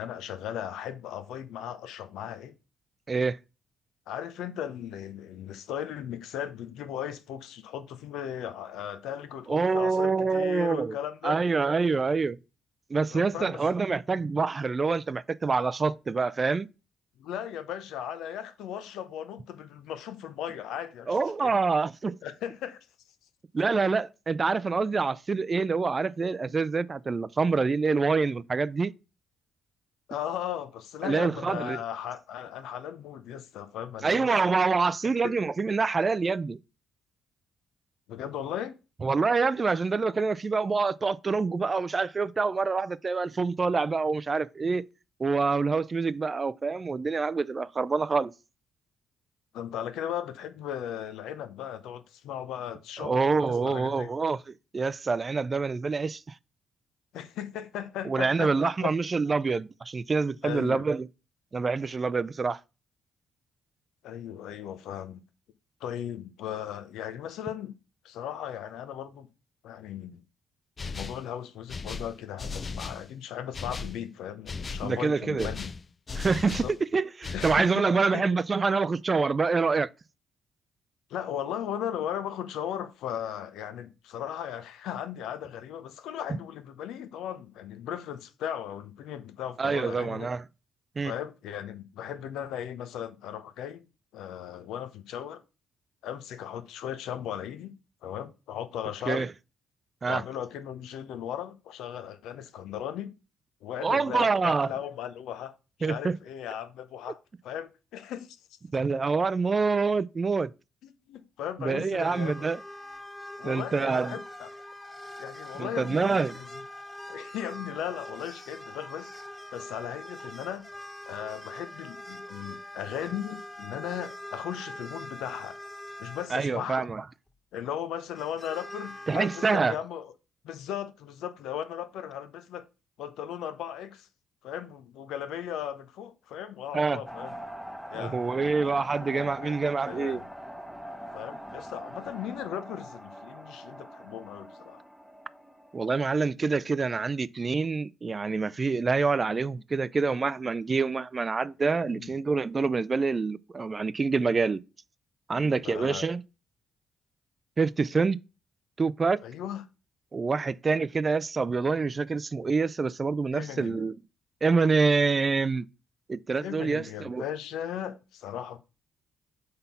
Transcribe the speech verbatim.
انا اشغلها احب افايب معاها اشرب معاها ايه؟ ايه؟ عارف انت ال- ال- الستايل الميكسات بتجيبوا ايس بوكس وتحطوا فيه آه، تلج وتحطوا فيه عصاير كتير اوه، والكلام ده. ايوه ايوه ايوه. بس يا اسطى الحوار ده فبشرب. محتاج بحر، اللي هو انت محتاج تبقى على شط بقى، فاهم؟ لا يا باشا، على يخت واشرب وانط بالمشروب في الميه عادي، مفيش مشكله. اوه. لا لا لا، انت عارف انا قصدي عصير ايه، اللي هو عارف ليه الاساس زي بتاعت الخمره دي، اللي هي الواين والحاجات دي. اه بس لا اللي يا هي عم، الخضر. انا ح... انا حلال مود يا اسطى، فاهم؟ انا ايوه، ما هو ما بشرب. هو عصير يا ابني، ما هو في منها حلال يا ابني. بجد والله. والله يا ابني، ما عشان ده اللي بكلمك فيه بقى، وبقى تقعد ترج بقى ومش عارف ايه وبتاع، ومره واحده تلاقي بقى الفوم طالع بقى ومش عارف ايه، والهاوس ميوزك بقى وفاهم، والدنيا معاك بتبقى خربانه خالص. ده انت على كده بقى بتحب العنب بقى، تقعد تسمعه بقى تشربه اوه وانت بتسمع حاجه اوه زي اوه أوه. يس، العنب ده بالنسبه لي عيش. والعنب الاحمر مش الابيض، عشان في ناس بتحب ايوه الابيض. انا ما بحبش الابيض بصراحه. ايوه ايوه فاهم. طيب آه، يعني مثلا بصراحه يعني انا برضو يعني موضوع الهاوس ميوزك برضه كده احب اسمعها، اكيد مش هحب اسمعها في البيت، فاهم؟ مش ده هفايب كده في كده يعني. المكان. بالظبط. طب عايز اقول لك بقى، انا بحب اسمعها وانا باخد شاور بقى، ايه رايك؟ لا والله، هو انا لو انا باخد شاور ف يعني بصراحه يعني عندي عاده غريبه، بس كل واحد واللي بيبقى ليه طبعا يعني البريفرنس بتاعه او الاوبينيون بتاعه في الموضوع ايوه ده طبعا، يعني. اه. مم. فاهم؟ يعني بحب ان انا ايه مثلا اروح جاي آه وانا في الشاور، امسك احط شويه شامبو على ايدي، تمام، احطه على اوكي. شعري ها. واعمله اكنه الجيل لورا واشغل اغاني اسكندراني واقلب بقى اوبا. تعالى ام ملوحه مش عارف ايه يا عم بوحه، فاهم؟ ده الحوار موت موت. فاهم؟ ده ايه بحس يا عم يعني ده؟ ده والله انت يعني بحب يعني ده والله انت يا ابني دماغ. يا ابني لا لا والله مش كده دماغ بس. بس على هيئه ان انا آه بحب ال- الاغاني ان انا اخش في المود بتاعها، مش بس ايوه اسمعها. فاهمك. اللي هو مثلا لو انا رابر هلبس لك يا تحسها. عم. بالظبط بالظبط، لو انا رابر هلبس لك بنطلون اربعة اكس، فاهم؟ وجلابيه من فوق، فاهم؟ واقعد ها. بقى، فاهم؟ هو يعني ايه بقى، حد جاي مع مين، جاي معاه بايه؟ فاهم يا اسطى؟ عامه مين الرابرز اللي في الانجليش اللي انت بتحبهم قوي بصراحه؟ والله يا معلم، كده كده انا عندي اتنين يعني ما في لا يعلى عليهم، كده كده ومهما جه ومهما عدى الاتنين دول هيفضلوا بالنسبه لي ال- يعني كينج المجال. عندك يا آه باشا خمسين سنت، تو باك، ايوه. وواحد تاني كده لسه ابيضاني مش فاكر اسمه ايه لسه، بس برضه من نفس امينيم. ال امينيم. التلاتة دول يا امينيم يا اسطى. باشا بصراحه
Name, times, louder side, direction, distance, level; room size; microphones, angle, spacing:
voice 1, 0.0-2.5 4.1-11.4 13.1-13.6 17.2-21.6 22.2-22.8 30.1-34.4 35.2-35.3 38.1-38.8 49.5-53.3 53.6-54.1 57.1-58.9 60.4-60.8 64.0-65.2 65.8-67.8 68.0-69.3 69.6-70.2 70.9-75.7 76.4-76.7 77.3-77.9 78.1-78.3 81.1-90.3 91.0-93.8 94.1-95.4 96.0-97.7 98.0-99.3 100.0-103.1 103.6-105.5 105.8-107.2 107.4-108.4 110.8-112.4 113.4-114.5 115.2-116.1 117.1-119.1 119.5-120.7 121.0-125.6 126.0-126.9 127.5-130.1 130.4-132.7 133.0-134.1 134.4-137.4 137.9-138.5 138.9-139.6 139.9-140.3 141.1-144.8 151.8-152.1 155.3-156.1 159.2-159.7 163.3-163.8 166.4-168.6, left 10 dB, 85° left, 0.8 m, -37 dB
voice 2, 3.1-3.4 9.5-11.0 11.2-12.4 12.9-16.7 21.1-22.2 23.5-28.9 31.0-31.8 34.0-36.6 39.0-44.9 45.2-48.3 53.0-56.2 58.1-61.1 61.5-62.6 74.8-75.5 76.2-79.9 89.6-90.4 91.0-91.1 99.1-99.3 100.0-100.2 103.8-104.7 105.8-106.1 108.7-110.5 111.6-112.6 113.4-114.2 115.6-116.4 126.3-127.0 129.1-129.8 136.7-137.0 137.9-140.2 145.7-154.6 155.3-156.2 157.6-158.2 158.8-159.2 160.1-163.9 164.4-165.7 166.1-167.2, right 4 dB, 35° right, 0.4 m, -26 dB
sound 1, 70.8-71.3 71.7-73.1 73.5-74.0 74.5-74.9 75.4-76.8 77.2-77.7, left 4 dB, 40° left, 0.4 m, -36 dB
sound 2, 112.0-126.3 127.3-127.4 128.0-129.6, left 1 dB, 15° left, 1.9 m, -43 dB
sound 3, 137.1-146.0, equal, ahead, 0.9 m, -43 dB
5.3 x 4.1 x 5.6 m
cardioid pair, 80°, 0 cm